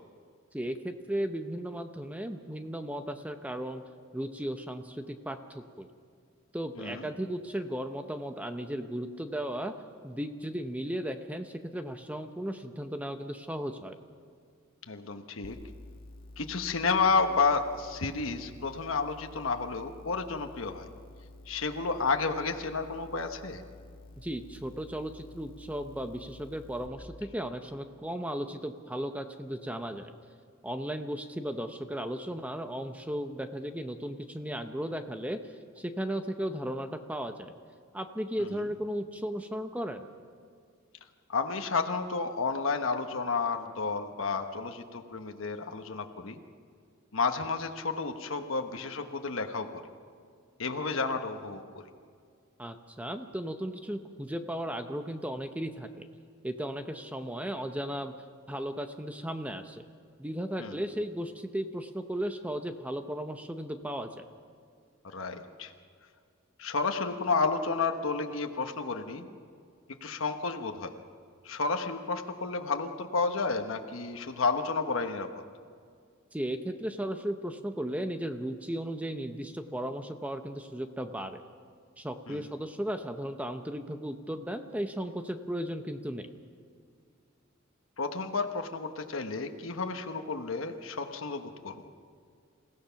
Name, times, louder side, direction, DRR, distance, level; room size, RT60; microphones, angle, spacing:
voice 1, 0.5-3.8 4.1-5.9 6.5-9.7 10.0-14.0 24.2-30.1 30.6-35.4 35.8-37.5 37.9-40.1 52.6-56.1 56.4-58.1 58.5-59.8 60.2-64.2 76.3-81.4 82.0-86.3, equal, 5° right, 7 dB, 0.7 m, -35 dB
voice 2, 6.8-7.1 14.9-15.6 16.4-20.9 21.5-23.6 38.4-38.5 41.3-46.4 47.1-49.8 50.6-51.8 60.6-60.8 65.1-65.7 66.6-69.3 70.0-70.9 71.4-75.3 82.3-82.4 88.0-91.9, left 4 dB, 75° left, 5 dB, 1.1 m, -31 dB
sound 1, 15.4-26.9, left 2 dB, 45° left, 1.9 m, -51 dB
28.5 x 16.0 x 5.8 m, 2.1 s
head